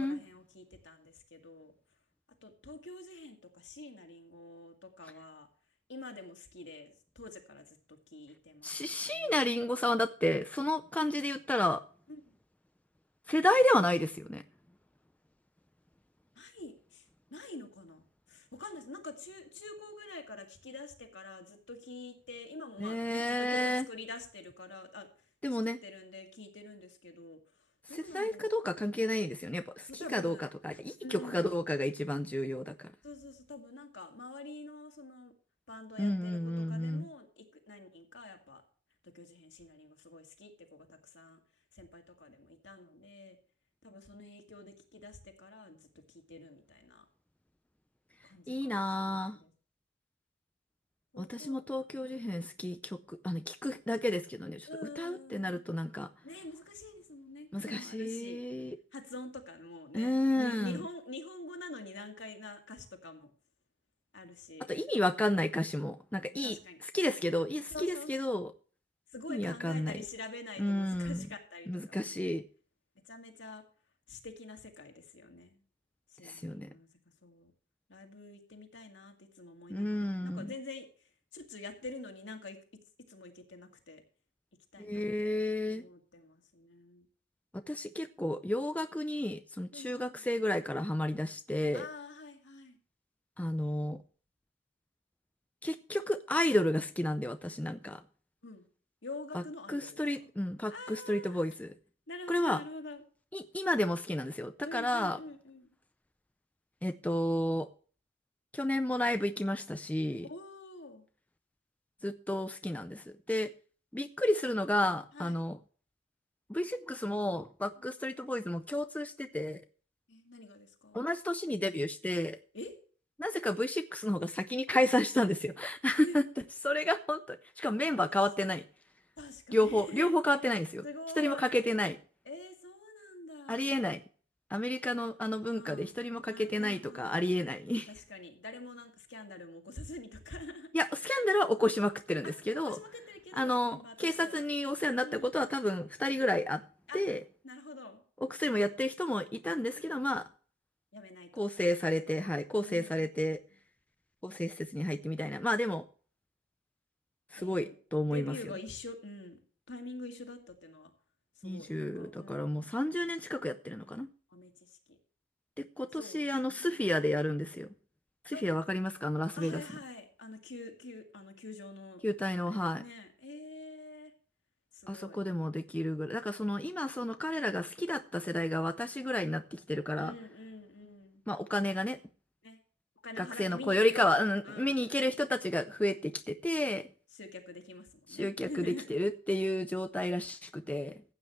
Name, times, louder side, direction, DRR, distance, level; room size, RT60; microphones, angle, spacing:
voice 1, 0.0-1.7 2.4-5.5 5.9-9.5 12.1-12.3 16.4-18.0 18.3-25.1 25.6-28.5 29.9-30.5 31.0-31.6 33.0-35.3 35.7-38.6 39.0-41.4 41.7-43.4 43.8-47.1 48.2-49.5 51.1-51.6 52.0-52.6 54.7-55.7 56.2-58.4 58.9-63.3 64.1-64.7 66.4-66.8 67.7-68.2 69.1-72.3 73.0-73.6 74.1-75.6 76.1-76.9 77.2-77.5 77.9-82.6 83.1-84.0 84.7-85.4 85.7-87.1 89.7-90.3 91.7-92.8 98.4-98.7 99.0-100.3 100.7-101.4 102.1-103.0 104.6-105.7 110.2-111.1 115.1-115.4 117.8-117.9 120.1-121.0 122.5-122.7 126.0-126.2 129.2-130.1 130.8-131.5 132.3-133.9 135.5-135.9 136.2-137.2 137.9-140.7 141.0-141.2 142.2-144.4 145.0-145.4 146.9-147.0 147.4-148.0 149.7-149.8 150.9-151.3 151.6-152.3 152.6-153.1 157.3-157.7 158.1-159.4 159.7-160.9 161.4-162.6 164.3-165.0 165.9-166.9 168.3-168.5 169.4-172.0 172.5-174.1 174.7-175.2 180.0-181.2 182.4-182.6 183.0-185.2 187.1-188.9, left 2 dB, 75° left, 4 dB, 2.1 m, -46 dB
voice 2, 8.6-11.8 13.3-14.4 22.8-23.8 25.4-25.8 27.9-32.9 36.0-37.1 48.5-49.4 51.2-54.7 55.0-56.1 57.5-58.8 59.9-60.8 64.7-66.6 66.8-68.5 69.3-70.0 70.6-71.3 71.7-72.4 76.2-76.7 79.7-80.5 84.8-85.8 87.5-91.9 93.4-94.0 95.6-98.0 99.3-99.4 99.7-101.7 102.3-102.6 103.3-105.2 106.8-107.7 108.5-110.2 112.0-113.5 113.9-115.6 116.5-119.6 120.9-122.4 123.2-126.2 126.6-128.6 129.5-130.8 131.2-132.0 133.5-134.0 134.5-137.9 140.7-142.8 143.4-146.6 146.9-147.2 148.2-150.3 151.4-153.4 154.2-155.8 157.3-158.3 161.4-164.1 165.6-167.7 168.3-169.6 172.0-172.8 174.9-180.1 181.3-182.0 183.2-186.9 188.2-191.0, left 1 dB, 10° left, 9 dB, 0.4 m, -31 dB
15.0 x 8.8 x 3.2 m, 0.41 s
head